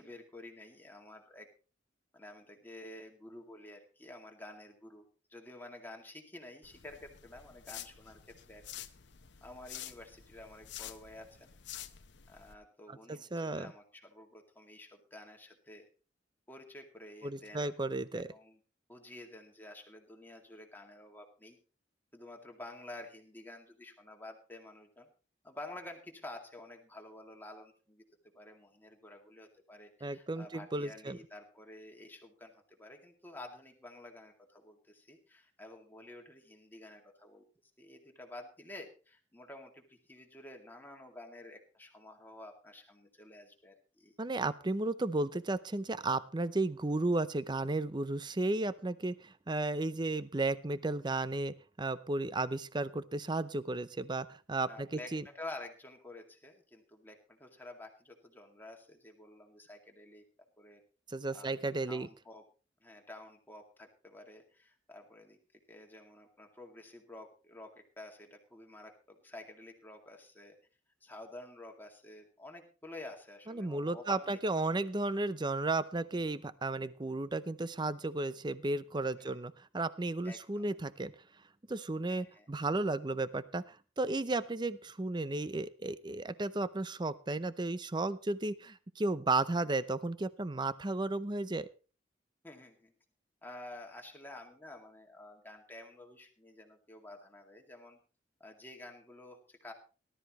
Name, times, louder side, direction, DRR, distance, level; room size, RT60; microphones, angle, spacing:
voice 1, 0.0-1.5 2.1-8.9 9.4-11.5 12.3-15.9 16.5-17.7 18.1-18.6 18.9-21.6 22.1-25.1 25.4-28.0 28.3-37.4 37.8-44.1 54.6-60.2 60.6-60.8 61.3-62.4 62.8-65.4 65.7-70.6 71.0-74.4 79.2-79.3 80.2-80.8 82.1-82.5 92.4-92.9 93.4-98.0 98.4-99.7, left 1 dB, 10° left, 2 dB, 2.3 m, -50 dB
sound 1, 6.6-12.5, left 11 dB, 70° left, 0.9 m, -49 dB
voice 2, 12.9-13.7 17.2-18.3 30.0-31.2 44.2-55.2 61.1-62.1 73.5-81.1 81.7-91.7, right 2 dB, 25° right, 15 dB, 0.6 m, -34 dB
18.5 x 12.5 x 3.1 m, 0.35 s
head